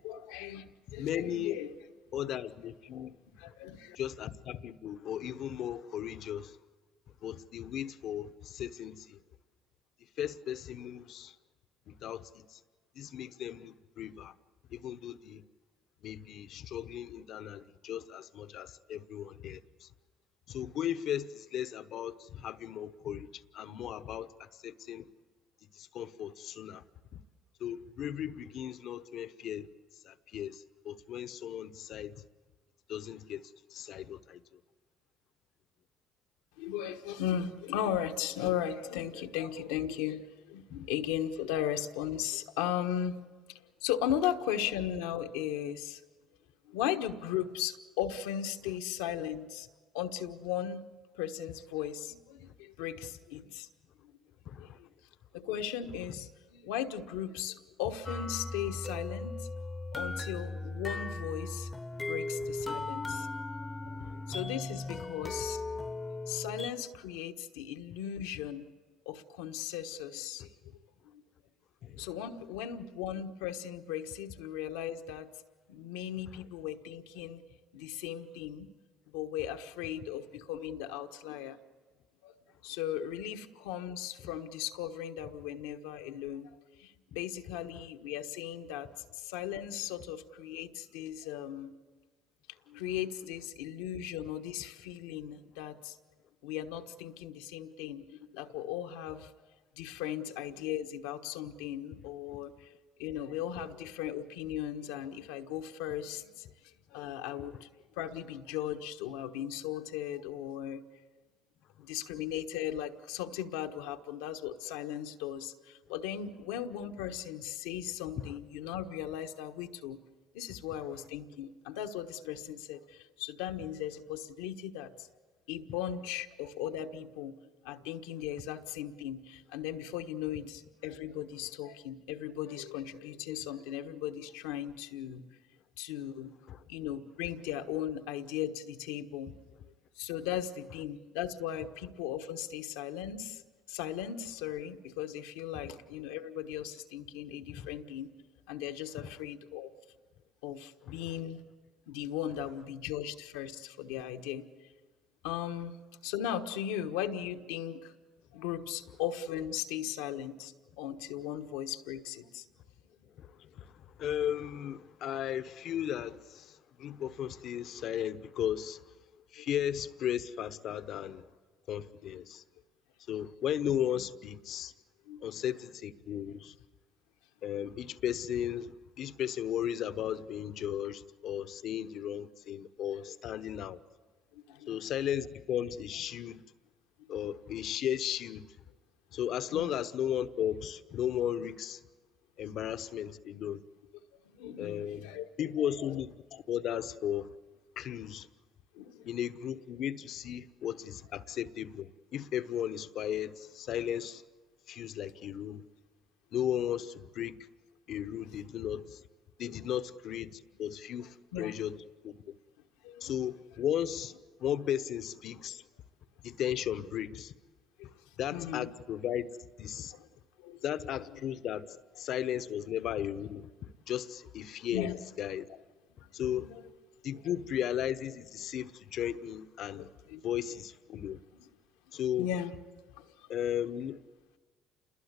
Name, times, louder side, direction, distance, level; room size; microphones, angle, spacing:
voice 1, 0.0-1.7 3.4-4.0 36.6-43.2 43.5-46.0 46.7-49.7 49.9-50.9 51.2-53.7 54.8-54.9 55.3-56.3 56.5-59.5 59.9-61.7 62.0-63.3 63.6-63.7 64.3-65.6 66.3-68.7 69.1-70.5 71.1-71.2 72.0-75.3 75.7-77.4 77.7-78.7 79.1-81.6 82.2-82.3 82.6-86.5 86.8-88.9 89.1-91.7 92.7-96.0 96.4-99.3 99.8-102.7 103.0-106.4 106.9-107.7 108.0-110.8 111.8-120.0 120.3-125.1 125.5-127.3 127.6-135.2 135.8-136.3 136.7-139.3 140.0-143.4 143.7-148.1 148.5-149.7 150.4-151.4 151.9-154.4 155.2-155.8 156.0-157.9 158.3-162.4 169.4-169.5 175.1-175.2 184.3-184.7 189.5-189.8 194.3-195.3 195.6-195.7 198.7-199.1 209.5-209.6 211.3-211.5 212.8-213.1 217.8-217.9 218.3-218.7 219.9-220.1 220.4-220.6 224.7-225.0 226.4-226.6 229.8-230.2 232.2-232.5 232.9-233.3, left 10 dB, 85° left, 1.3 m, -37 dB
voice 2, 0.9-1.6 2.1-3.2 3.5-3.6 3.9-6.6 7.2-9.2 10.2-11.4 11.9-12.6 12.9-14.3 14.7-15.4 16.0-19.9 20.5-25.1 25.7-26.8 27.1-27.2 27.6-29.7 30.0-32.2 32.9-34.4 40.7-40.9 54.4-54.8 62.7-63.2 63.9-64.4 70.4-70.7 71.8-72.1 107.5-107.6 118.2-118.4 136.5-136.6 147.5-147.7 149.0-149.2 150.9-151.1 163.2-168.9 169.3-171.3 171.7-172.4 173.1-174.7 175.2-176.6 177.4-183.8 184.7-186.4 187.1-188.5 189.1-191.8 192.4-193.6 194.6-195.1 195.4-197.3 197.8-198.3 199.0-204.2 204.7-205.7 206.3-207.5 207.9-209.0 209.4-211.8 212.0-212.3 213.0-214.1 214.4-215.6 216.2-217.3 218.2-219.3 219.6-220.0 220.6-224.9 225.2-225.6 226.1-226.5 227.0-229.9 230.2-231.2 231.9-232.3 233.3-234.0, left 10 dB, 65° left, 1.0 m, -36 dB
sound 1, 58.1-66.7, left 2 dB, 20° left, 1.0 m, -37 dB
28.5 x 21.5 x 8.2 m
supercardioid pair, 70°, 0 cm